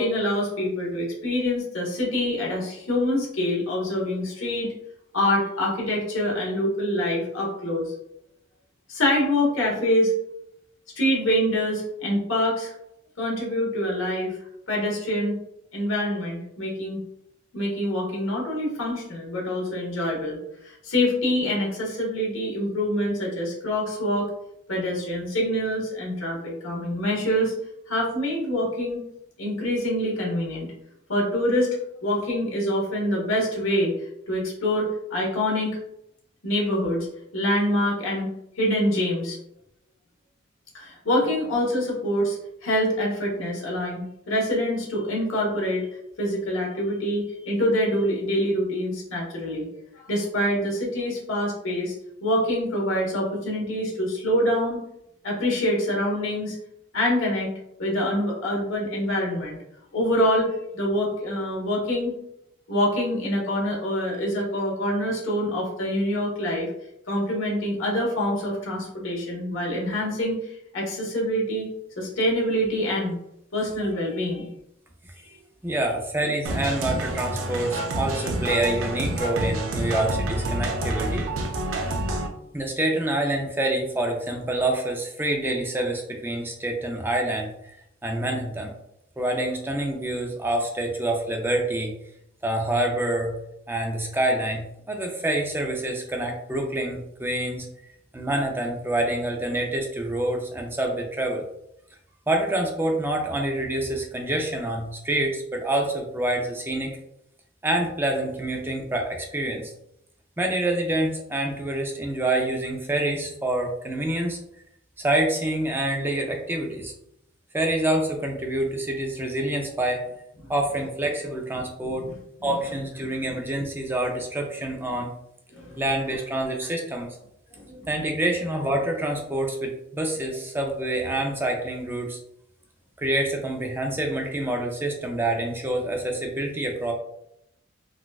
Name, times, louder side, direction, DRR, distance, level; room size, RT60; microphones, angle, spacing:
voice 1, 0.0-4.7 5.1-7.9 8.9-10.1 11.0-12.7 13.2-14.4 14.7-15.4 15.7-17.0 17.5-24.3 24.7-27.5 27.9-29.0 29.4-30.7 31.1-31.7 32.0-35.8 36.4-37.1 37.3-38.3 38.5-39.4 40.7-45.9 46.2-49.7 49.9-51.9 52.2-54.8 55.2-56.6 56.9-57.5 57.8-59.6 59.9-62.1 62.7-66.7 67.1-71.7 72.0-73.1 73.5-74.5 75.2-75.4 76.9-77.0 120.4-120.5 121.8-122.2 122.5-122.7 125.5-125.8 127.6-127.9, left 1 dB, 90° left, -3 dB, 1.2 m, -25 dB
voice 2, 75.6-81.3 82.5-87.8 88.0-88.7 89.2-91.9 92.4-93.4 93.7-97.7 98.1-101.4 102.3-107.0 107.6-109.7 110.4-114.4 115.0-116.9 117.5-120.0 120.5-122.1 122.4-125.1 125.8-127.1 127.9-132.2 133.0-136.9, right 1 dB, 10° right, 1 dB, 0.4 m, -27 dB
sound 1, 76.5-82.3, right 1 dB, 80° right, 0.5 m, -28 dB
3.9 x 2.3 x 2.3 m, 0.79 s
head